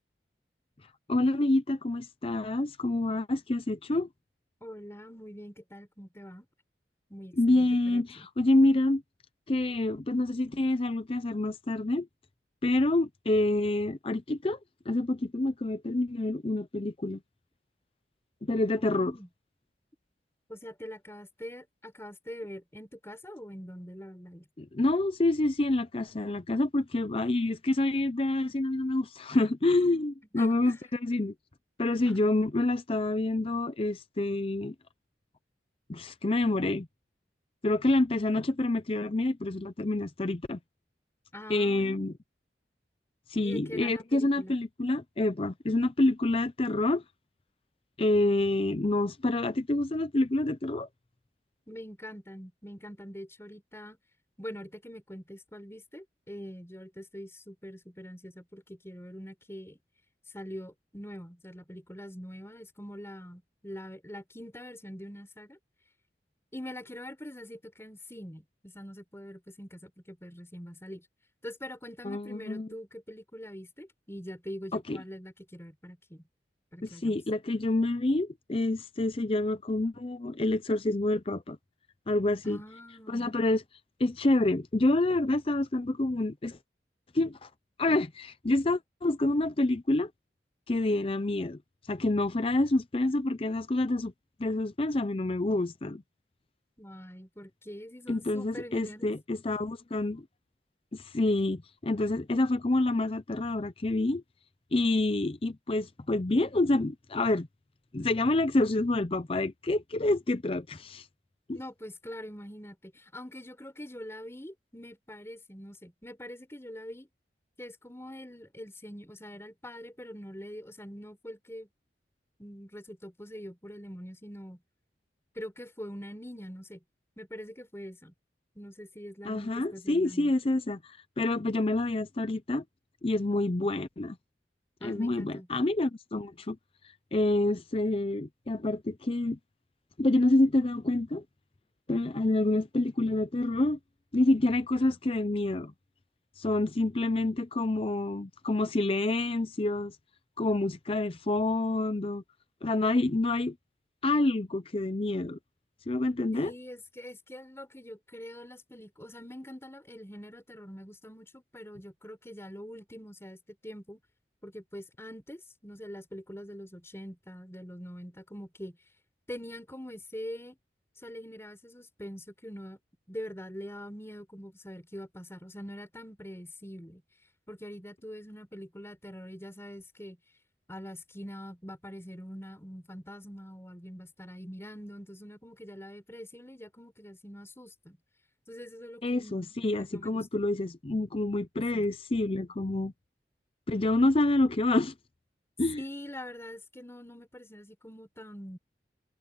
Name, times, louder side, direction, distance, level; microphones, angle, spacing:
voice 1, 1.1-4.1 7.4-9.0 9.5-12.1 12.6-14.6 14.9-17.2 18.4-19.1 24.6-31.3 31.8-34.7 35.9-36.9 37.6-40.6 41.5-42.1 43.3-47.0 48.0-50.9 72.0-72.7 74.7-75.0 76.8-81.6 82.1-82.6 83.1-83.6 84.0-86.6 87.1-87.5 87.8-90.1 90.7-91.6 91.9-94.1 94.4-96.0 98.1-100.3 100.9-104.2 104.7-107.5 107.9-111.1 129.2-132.6 133.0-134.2 134.8-136.6 137.1-139.4 140.0-141.2 141.9-143.8 144.1-145.7 146.4-150.0 150.4-152.2 152.6-153.5 154.0-155.4 155.9-156.5 189.0-192.9 193.7-194.9 195.6-195.8, left 2 dB, 30° left, 0.6 m, -27 dB
voice 2, 4.6-6.4 7.1-8.3 18.5-19.3 20.5-24.4 30.3-30.7 32.0-32.3 41.3-42.1 43.4-44.5 51.7-54.0 54.4-59.8 60.3-65.6 66.5-71.1 71.4-76.2 76.7-77.2 82.4-83.3 96.8-99.1 111.5-117.1 117.6-121.7 122.4-124.6 125.3-126.8 127.2-128.1 128.5-130.3 134.8-135.5 156.3-163.4 163.6-164.0 164.4-168.8 169.3-170.6 171.0-172.8 173.1-177.0 177.5-180.2 180.7-188.0 188.5-190.3 191.7-191.9 195.8-198.6, equal, 15° left, 6.0 m, -44 dB
head